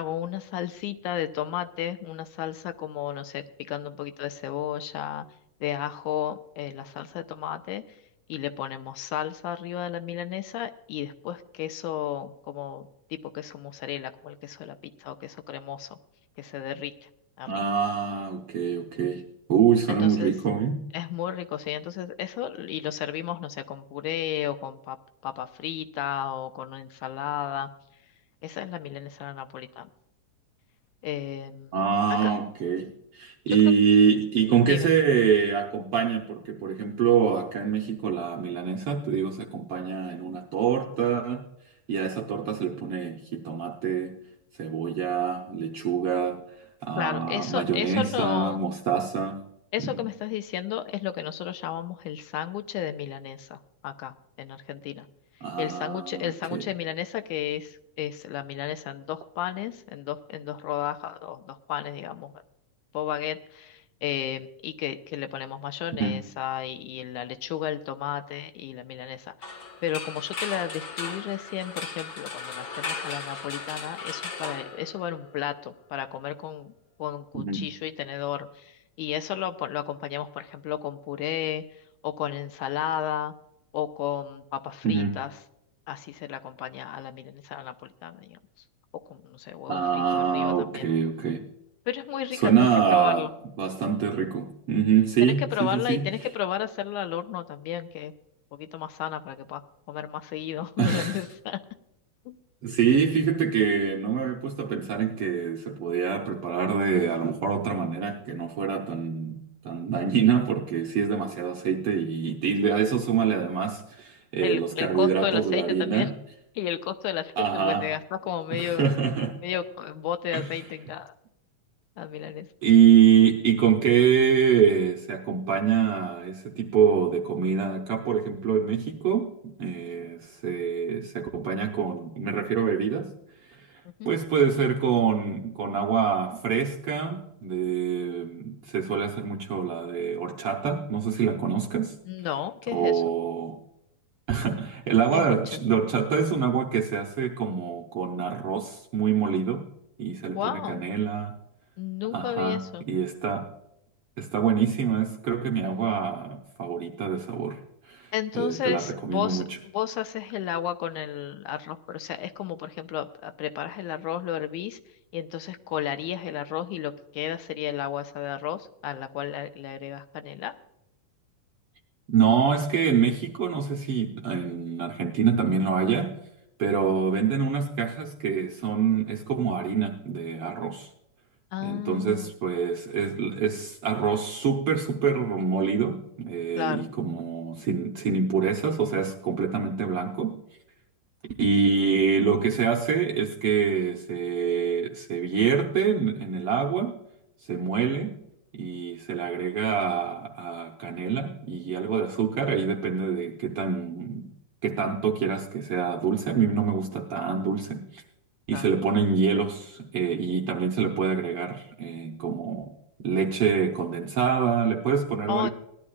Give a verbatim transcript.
Hago una salsita de tomate, una salsa como, no sé, picando un poquito de cebolla, de ajo, eh, la salsa de tomate y le ponemos salsa arriba de la milanesa y después queso como tipo queso mozzarella, como el queso de la pizza o queso cremoso que se derrite arriba. Ah, ok, ok. Uy, suena muy Entonces, rico, ¿eh? es muy rico, sí. Entonces, eso y lo servimos, no sé, con puré o con pap- papa frita o con una ensalada. Esa es la milanesa a la napolitana. Eh, acá, Ah, ok. yo creo, ¿Y, y con qué dime. se acompaña? Porque, por ejemplo, acá en México la milanesa, te digo, se acompaña en una torta y a esa torta se le pone jitomate, cebolla, lechuga, Claro, ah, eso, eso mayonesa, lo, mostaza. eso que me estás diciendo es lo que nosotros llamamos el sándwich de milanesa acá en Argentina. El sándwich, Ah, el ok. sándwich de milanesa que es, es la milanesa en dos panes, en dos, en dos rodajas, dos, dos panes, digamos, tipo baguette, eh, y que, que le ponemos Mm. mayonesa y, y la lechuga, el tomate y la milanesa. Pero como yo te la describí recién, por ejemplo, cuando la hacemos a la napolitana, eso es para, eso va en un plato, para comer con, con cuchillo y tenedor. Y eso lo, po- lo acompañamos, por ejemplo, con puré o con ensalada o con papas Ujú. fritas. Así se le acompaña a la milanesa a la napolitana, digamos. O con, no sé, huevo frito arriba Ah, ok, también. ok. Pero es muy rica, tenés que probarlo. Suena bastante rico. Ujú, Tenés que sí, sí, sí, probarla y sí. tenés que probar hacerla al horno también, que es un poquito más sana para que puedas comer más seguido milanesa. Sí, fíjate que no me había puesto a pensar en que se podía preparar de a lo mejor otra manera que no fuera tan, tan dañina, porque sí es demasiado aceite y, y a eso súmale además eh, El, los el costo del carbohidratos de la aceite también. harina. Y el costo del aceite, porque te Ajá. gastas como medio, medio bote de aceite en cada, cada milanesa. ¿Y, y con qué se acompaña ese tipo de comida? Acá, por ejemplo, en México, eh, se, se acompaña con, me refiero a bebidas, Ujú. pues puede ser con, con agua fresca, de- se suele hacer mucho la de horchata, no sé si la conozcas, No, ¿qué es eso? o el ¿Qué es agua de horch- de horchata? horchata es un agua que se hace como con arroz muy molido y se le pone ¡Wow! canela. Nunca vi Ajá, eso. y está, está buenísima, es creo que mi agua favorita de sabor. Eh, te la Entonces, recomiendo vos, mucho. vos haces el agua con el arroz, pero o sea, es como, por ejemplo, a- preparas el arroz, lo hervís y entonces colarías el arroz y lo que queda sería el agua esa de arroz a la cual le, le agregas canela. No, es que en México, no sé si en Argentina también lo haya, pero venden unas cajas que son, es como harina de arroz. Entonces, Ah, pues es, es arroz súper, súper molido eh, y claro. como sin, sin impurezas, o sea, es completamente blanco. Y lo que se hace es que se, se vierte en, en el agua, se muele y se le agrega a, a canela y algo de azúcar. Ahí depende de qué tan, qué tanto quieras que sea dulce. A mí no me gusta tan dulce. Y se Claro. le ponen hielos eh, y también se le puede agregar eh, como leche condensada. Le puedes poner Oh, varios.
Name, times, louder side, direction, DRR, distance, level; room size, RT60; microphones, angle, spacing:
voice 1, 0.0-5.3 5.6-7.8 8.3-16.0 16.4-17.1 17.4-17.7 19.9-20.3 20.9-25.0 25.2-27.7 28.4-29.9 31.0-31.7 32.1-32.3 33.5-33.6 34.6-34.9 47.0-48.6 49.7-53.6 53.8-55.1 55.6-62.3 62.9-69.3 69.8-76.7 77.0-81.7 82.0-83.3 83.7-85.3 85.9-88.4 89.1-90.9 91.9-93.3 95.2-98.1 98.5-99.6 99.9-101.6 102.3-102.4 114.4-116.1 116.6-118.9 119.4-121.1 122.0-122.5 134.0-134.1 142.1-143.0 145.1-145.4 150.3-150.8 151.8-152.8 158.1-159.5 159.7-164.8 165.1-170.6 181.5-182.3 186.6-186.9 191.4-191.8 208.5-208.7 215.3-215.5, left 11 dB, 85° left, 10 dB, 2.1 m, -33 dB
voice 2, 17.5-19.2 19.5-20.9 31.7-41.4 41.9-44.2 44.6-46.4 46.8-49.4 49.8-50.0 55.4-56.6 66.0-66.1 77.3-77.6 84.8-85.1 89.7-91.5 92.3-93.3 93.6-96.1 100.8-101.2 102.6-116.1 117.4-117.9 118.5-119.4 120.3-120.5 122.6-133.1 133.5-133.7 134.0-142.0 142.7-143.6 144.3-149.7 150.0-151.4 152.1-153.5 154.2-157.6 157.8-159.6 172.1-176.2 176.6-180.9 181.6-190.4 191.2-197.0 197.5-198.1 198.5-204.3 204.6-208.0 208.5-212.7 213.0-215.5, right 7 dB, 75° right, 2 dB, 1.4 m, -25 dB
sound 1, 69.4-75.4, left 5 dB, 45° left, 2.0 m, -36 dB
19.0 x 12.0 x 2.4 m, 0.82 s
omnidirectional pair, 3.5 m